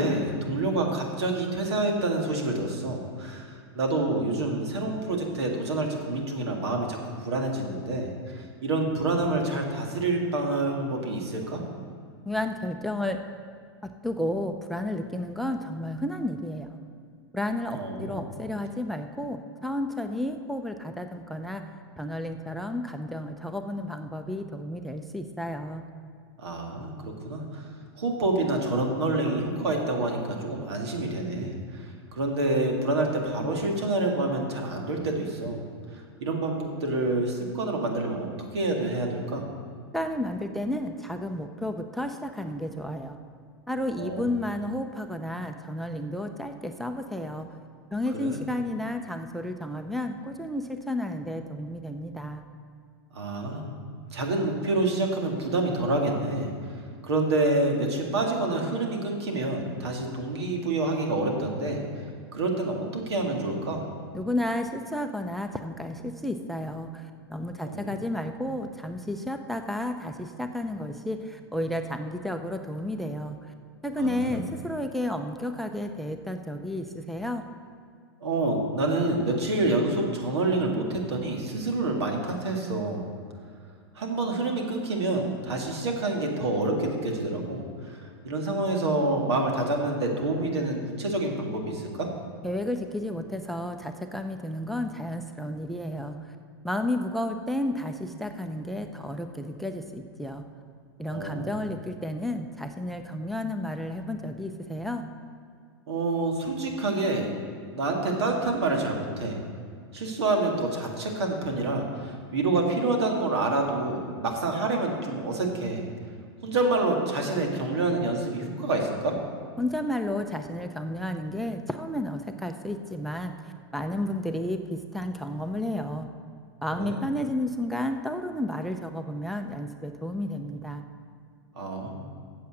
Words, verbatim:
동료가 갑자기 퇴사했다는 소식을 들었어. 나도 요즘 새로운 프로젝트에 도전할지 고민 중이라 마음이 자꾸 불안해지는데 이런 불안함을 잘 다스릴 방법이 있을까? 중요한 결정을 앞두고 불안을 느끼는 건 정말 흔한 일이에요. 불안을 억지로 어, 없애려 하지 말고 천천히 호흡을 가다듬거나 저널링처럼 감정을 적어보는 방법이 도움이 될 수 있어요. 아, 그렇구나. 호흡법이나 저널링이 효과가 있다고 하니까 조금 안심이 되네. 그런데 불안할 때 바로 실천하려고 하면 잘 안 될 때도 있어. 이런 방법들을 습관으로 만들려면 어떻게 해야 될까? 습관을 만들 때는 작은 목표부터 시작하는 게 좋아요. 하루 어, 이 분만 호흡하거나 저널링도 짧게 써보세요. 정해진 그래? 시간이나 장소를 정하면 꾸준히 실천하는 데 도움이 됩니다. 아, 작은 목표로 시작하면 부담이 덜하겠네. 그런데 며칠 빠지거나 흐름이 끊기면 다시 동기부여하기가 어렵던데, 그럴 때는 어떻게 하면 좋을까? 누구나 실수하거나 잠깐 쉴 수 있어요. 너무 자책하지 말고 잠시 쉬었다가 다시 시작하는 것이 오히려 장기적으로 도움이 돼요. 최근에 아, 스스로에게 엄격하게 대했던 적이 있으세요? 어, 나는 며칠 연속 저널링을 못했더니 스스로를 많이 탓했어. 한 번 흐름이 끊기면 다시 시작하는 게 더 어렵게 느껴지더라고. 이런 상황에서 마음을 다잡는 데 도움이 되는 구체적인 방법이 있을까? 계획을 지키지 못해서 자책감이 드는 건 자연스러운 일이에요. 마음이 무거울 땐 다시 시작하는 게 더 어렵게 느껴질 수 있지요. 이런 감정을 어, 느낄 때는 자신을 격려하는 말을 해본 적이 있으세요? 어, 솔직하게 나한테 따뜻한 말을 잘 못해. 실수하면 더 자책하는 편이라 위로가 필요하다는 걸 알아도 막상 하려면 좀 어색해. 혼잣말로 자신을 격려하는 연습이 효과가 있을까? 혼잣말로 자신을 격려하는 게 처음엔 어색할 수 있지만 많은 분들이 비슷한 경험을 해요. 마음이 편해지는 순간 떠오르는 말을 적어보면 연습에 도움이 됩니다. 아,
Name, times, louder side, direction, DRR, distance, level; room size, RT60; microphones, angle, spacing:
voice 1, 0.0-11.6 17.7-18.2 26.4-27.6 28.0-35.6 36.2-39.5 44.0-44.3 48.2-48.4 53.1-53.7 54.1-56.5 57.0-61.8 62.3-63.8 67.6-68.0 74.0-74.4 78.2-83.0 84.0-92.1 101.1-101.5 105.9-107.3 107.7-109.4 109.9-115.9 116.4-119.2 126.8-127.0 131.6-132.0, right 2 dB, 80° right, 1 dB, 2.0 m, -27 dB
voice 2, 12.3-13.2 14.0-16.8 17.3-21.6 22.0-25.8 39.9-43.2 43.7-47.5 47.9-52.4 64.1-67.0 67.3-73.4 73.8-77.4 92.4-96.2 96.6-100.4 101.0-105.0 119.6-123.3 123.7-126.1 126.6-130.8, left 1 dB, ahead, 6 dB, 0.6 m, -32 dB
8.4 x 7.3 x 7.6 m, 2.1 s
hypercardioid pair, 110°, 14 cm